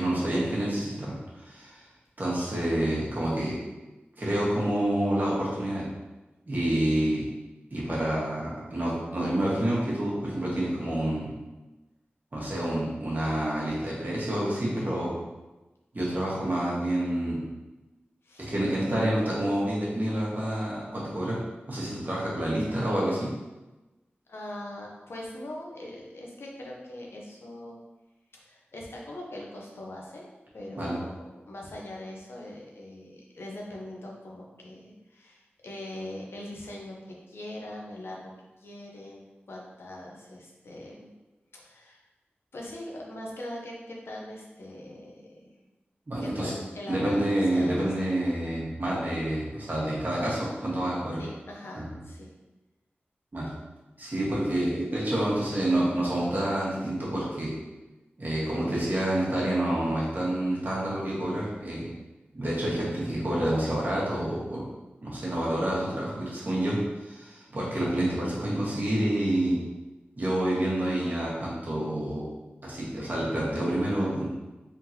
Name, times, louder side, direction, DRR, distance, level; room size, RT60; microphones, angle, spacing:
voice 1, 0.0-1.8 2.2-3.5 4.2-5.8 6.5-7.2 7.7-11.3 12.3-15.1 15.9-17.4 18.4-21.4 21.7-23.3 30.8-31.0 46.1-46.5 46.9-51.2 51.7-51.8 53.3-53.5 54.0-57.5 58.2-61.9 62.3-64.6 65.0-66.8 67.0-69.6 70.2-72.2 72.6-74.4, right 1 dB, 50° right, -6 dB, 1.5 m, -28 dB
voice 2, 24.3-27.8 28.3-30.3 30.5-38.3 38.6-41.1 41.5-42.0 42.5-45.4 46.2-48.2 51.2-52.3, left 1 dB, 75° left, -2 dB, 0.8 m, -41 dB
3.7 x 3.7 x 2.8 m, 1.1 s
wide cardioid pair, 50°, 4 cm